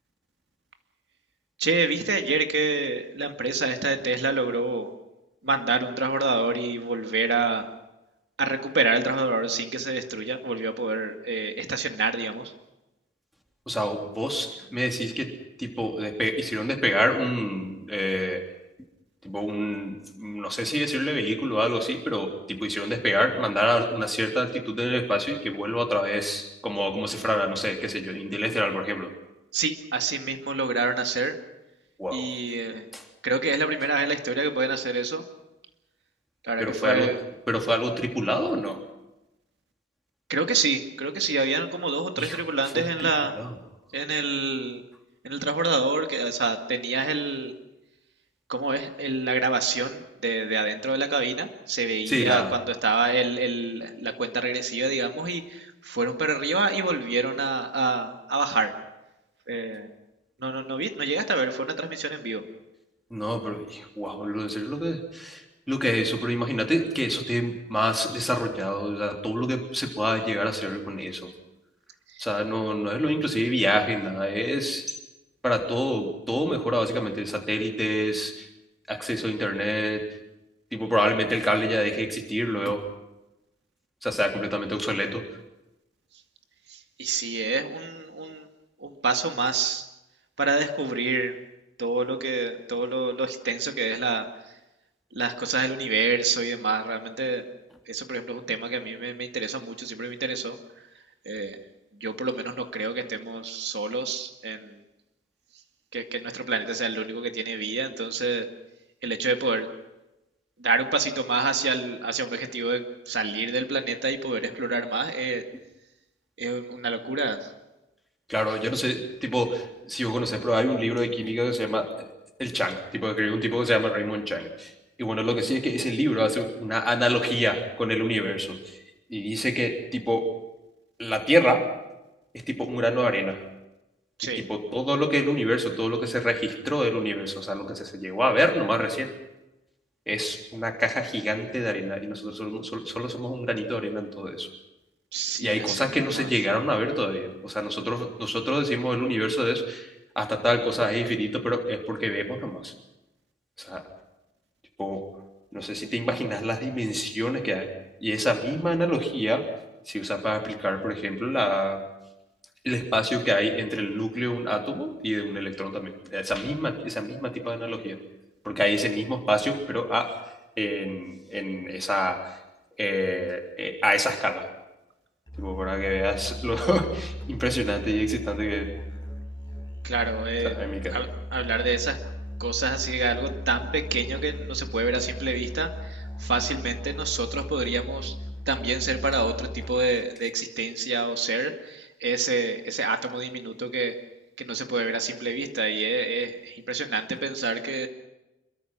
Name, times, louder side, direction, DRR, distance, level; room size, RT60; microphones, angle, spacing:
voice 1, 1.6-4.9 5.4-7.7 8.4-12.5 29.5-31.4 32.1-32.9 33.2-35.2 36.4-37.2 40.3-43.3 43.9-44.8 45.2-47.5 48.5-58.7 59.5-59.9 60.4-62.4 72.1-72.3 86.7-88.5 88.8-89.8 90.4-91.4 91.8-94.3 95.1-97.4 97.9-100.6 101.3-101.6 102.0-104.8 105.9-108.5 109.0-109.7 110.6-115.4 116.4-117.5 134.2-134.4 145.1-146.3 179.8-180.6 180.9-182.0 182.4-188.2 188.5-194.0 194.4-197.9, right 3 dB, 70° right, 6 dB, 2.2 m, -27 dB
voice 2, 13.7-15.3 15.6-18.4 19.2-29.1 32.0-32.3 32.9-33.0 36.6-37.1 37.5-38.8 42.2-42.4 42.7-43.1 43.4-43.5 52.1-52.5 63.1-71.3 72.2-75.0 75.4-78.5 78.9-80.0 80.7-82.8 84.0-85.2 118.3-122.1 122.4-124.7 125.0-128.8 129.1-130.3 131.0-131.7 132.5-133.5 134.4-139.1 140.1-144.5 145.4-149.9 150.2-152.7 153.6-153.8 154.8-155.1 155.5-157.7 158.0-159.4 159.9-161.8 162.6-168.0 168.4-172.4 172.8-174.5 175.4-178.7 180.4-181.0, equal, ahead, 2 dB, 3.3 m, -27 dB
Musical instrument, 175.3-190.0, equal, 25° left, 7.4 m, -36 dB
27.0 x 22.5 x 6.2 m, 0.95 s
head